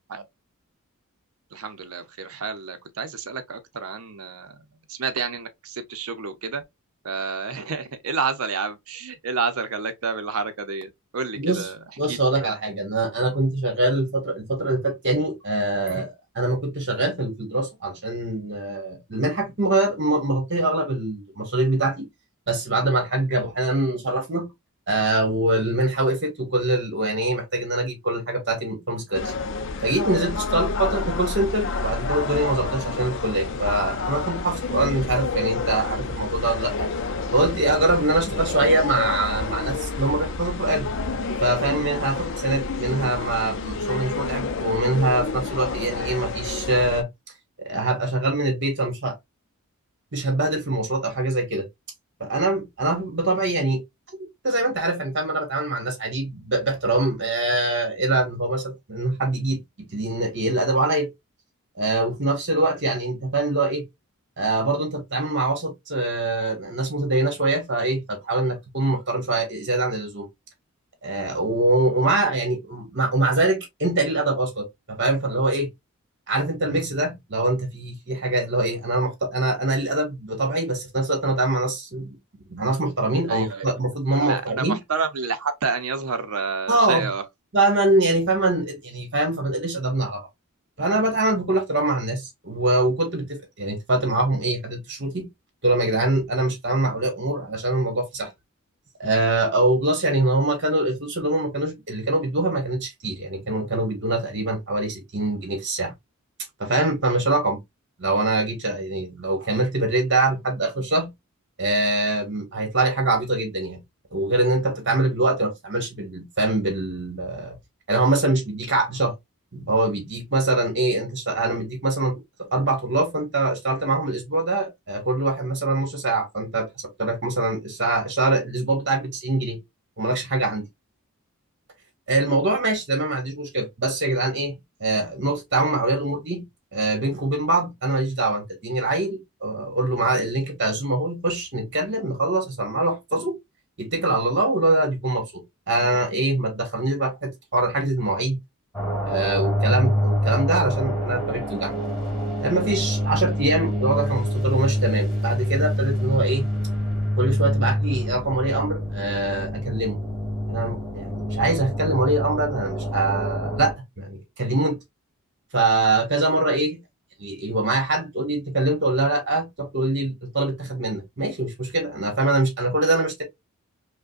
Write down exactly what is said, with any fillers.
الحمد لله بخير حال. كنت عايز أسألك أكتر عن سمعت يعني إنك سِبت الشغل وكده، ف إيه اللي حصل يا عم؟ إيه اللي حصل خلّاك تعمل الحركة ديّة؟ قُل لي بُص، كده، احكِ بُص لي. هاقول لك على حاجة، أنا أنا كنت شغّال الفترة الفترة اللي فاتت يعني آآ، أنا ما كنتش شغّال في ال في الدراسة علشان المنحة كانت مغي م مغطية أغلب المصاريف بتاعتي، بس بعد ما الحاج أبو حنان شرّفنا آآ، والمنحة وقفت وكل ال ويعني إيه محتاج إن أنا أجيب كل الحاجة بتاعتي من from scratch فجيت نزلت اشتغلت فترة في الcall center وبعد كده الدنيا ما ضبطتش عشان الكلية، فأنا كنت حرفيًا مش عارف يعني أنت عارف الموضوع ده والّا لأ، فقُلت إيه أجرّب إن أنا أشتغل شوية مع مع ناس اللي هم بيحفظوا قرآن، ففاهم منها آخد سند منها ما شغل مش متعب ومنها في نفس الوقت يعني إيه ما فيش هابقى شغّال من البيت فمش ه مش هاتبهدل في المواصلات أو حاجة زي كده، فأنا أنا بطبعي يعني أنت زي ما أنت عارف يعني فاهم أنا باتعامل مع الناس عادي ب باحترام آآ، إلى إن هو مثلًا إن حد ييجي يبتدي إن يقِل أدبه عليّا آآ، وفي نفس الوقت يعني أنت فاهم اللي هو إيه آآ، برضه أنت بتتعامل مع وسط ناس متدينة شوية فإيه فبتحاول إنك تكون محترم شوية زيادة عن اللزوم آآ، و ومع يعني مع ومع ذلك أنت قليل أدب أصلًا ففاهم فاللي هو إيه عارف أنت الميكس ده اللي هو أنت في في حاجة اللي هو إيه أنا محت أنا أنا قليل أدب بطبعي بس في نفس الوقت أنا باتعامل مع ناس مع ناس محترمين أو أيوه، أيوه. المفروض إن هم أنا أنا محترمين. محترم ل حتى أن يظهر شيء آه، آخر. فما ن يعني فاهم ما ن يعني فاهم فما نقلّش أدبنا على بعض، فأنا باتعامل بكل احترام مع الناس و وكنت متّفق يعني اتفقت معاهم إيه حددت شروطي قُلت لهم: "يا جدعان أنا مش هاتعامل مع أولياء أمور علشان الموضوع فيه سَحْل." آآ، أو plus يعني إن هم كانوا الفلوس اللي هم ما كانوش اللي كانوا بيدّوها ما كانتش كتير يعني كانوا كانوا بيدّونا تقريبًا حوالي ستين جنيه في الساعة، ففاهم فمش رقم لو أنا جيت ش يعني لو كمّلت بالrate ده لحد آخر الشهر آمم، هيطلع لي حاجة عبيطة جدًا يعني، وغير إن أنت بتتعامل بالوقت ما بتتعاملش بال فاهم بال يعني هو مثلًا مش بيدّيك عقد شهر، هو بيدّيك مثلًا إيه أنت اشت أنا مدّيك مثلًا أربع طلاب فأنت اشتغلت معاهم الأسبوع ده كل واحد مثلًا نُص ساعة، فأنت اتحسبت لك مثلًا الساعة الشهر الأسبوع بتاعك بتسعين جنيه وما لكش حاجة عندي. الموضوع ماشي تمام ما عنديش مشكلة، بس يا جدعان إيه آآ، نقطة التعامل مع أولياء الأمور دي آآ، بينكم وبين بعض أنا ما ليش دعوة أنت ادّيني العيّل آآ، قُل له معاه الlink بتاع الzoom أهو يخش نتكلم نخلّص أسمّع له أحفظه يتّكل على الله والولد يكون مبسوط، أنا إيه ما تدخّلنيش بقى في حتة حوار حجز المواعيد آآ، والكلام والكلام ده علشان أنا دماغي بتوجعني، ما فيش عشر أيام الوضع كان مستقر وماشي تمام، بعد كده ابتدت إن هو إيه كل شوية تبعت لي رقم ولي أمر آآ، أكلمه أنا يعني مش عايز أكلم ولي الأمر أنا مش ه لأ يعني كلموه أنتم، فكذا مرّة إيه ي يبقى معايا حد تقول لي أنت كلمته والّا لأ تروح تقول لي الطلب اتاخد منك، ماشي مش مشكلة أنا فاهم أنا مش أنا كل ده أنا مش ت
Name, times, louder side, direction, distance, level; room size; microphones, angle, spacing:
voice 1, 1.5-4.6 4.9-6.6 7.0-11.8 12.1-12.5 83.3-83.7 84.1-87.2, right 5 dB, 80° right, 0.7 m, -29 dB
voice 2, 12.0-22.1 22.5-24.5 24.9-29.3 29.8-36.9 37.3-40.9 41.4-47.1 47.6-49.2 50.1-51.7 52.2-53.8 54.4-61.1 61.8-63.8 64.4-70.3 71.0-75.7 76.3-82.2 82.5-84.8 86.7-87.1 87.5-90.3 90.8-95.3 95.6-98.3 99.0-105.9 106.6-107.6 108.0-111.1 111.6-113.8 114.1-117.6 117.9-119.1 119.5-122.1 122.4-126.7 127.0-129.6 130.0-130.6 132.1-134.5 134.8-136.5 136.7-143.3 143.8-148.4 149.0-151.7 152.4-156.5 157.2-160.0 160.5-164.8 165.5-166.8 167.2-173.2, right 2 dB, 55° right, 1.4 m, -23 dB
sound 1, 29.1-47.0, left 4 dB, 60° left, 0.5 m, -29 dB
sound 2, 148.7-163.7, equal, ahead, 1.4 m, -26 dB
5.0 x 2.2 x 2.4 m
head